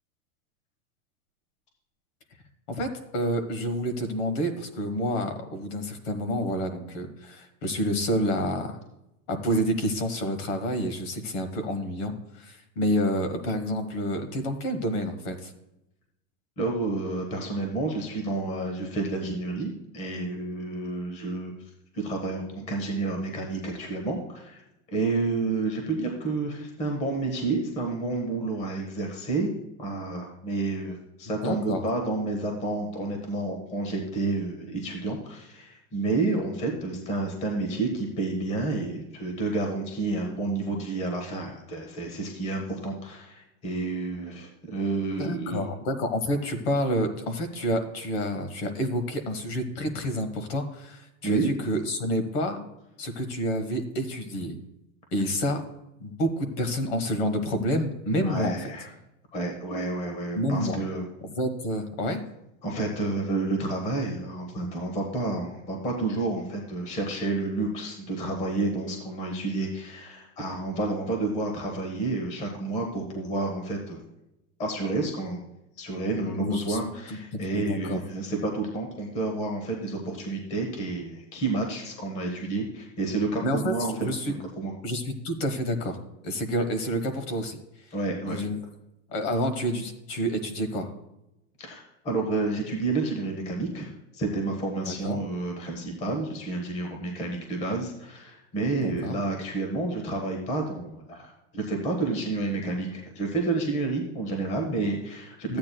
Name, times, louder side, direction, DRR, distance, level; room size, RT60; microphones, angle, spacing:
voice 1, 2.7-8.8 9.3-15.5 31.4-31.8 45.2-52.6 53.0-54.5 55.1-55.6 56.0-58.6 60.3-60.8 61.4-62.2 76.2-76.8 77.1-78.0 83.4-83.7 84.0-84.3 84.8-86.0 86.2-87.6 88.3-88.6 89.1-90.9 94.9-95.2 98.8-99.2 105.5-105.6, equal, 45° left, 8 dB, 1.3 m, -28 dB
voice 2, 16.6-21.5 21.9-24.6 24.9-29.5 29.8-45.6 51.2-51.5 58.1-58.9 59.3-61.1 62.6-74.0 74.6-75.4 75.8-84.7 87.9-88.4 91.6-105.6, right 3 dB, 15° left, 2 dB, 0.9 m, -30 dB
13.5 x 8.5 x 2.2 m, 0.90 s
supercardioid pair, 165°, 41 cm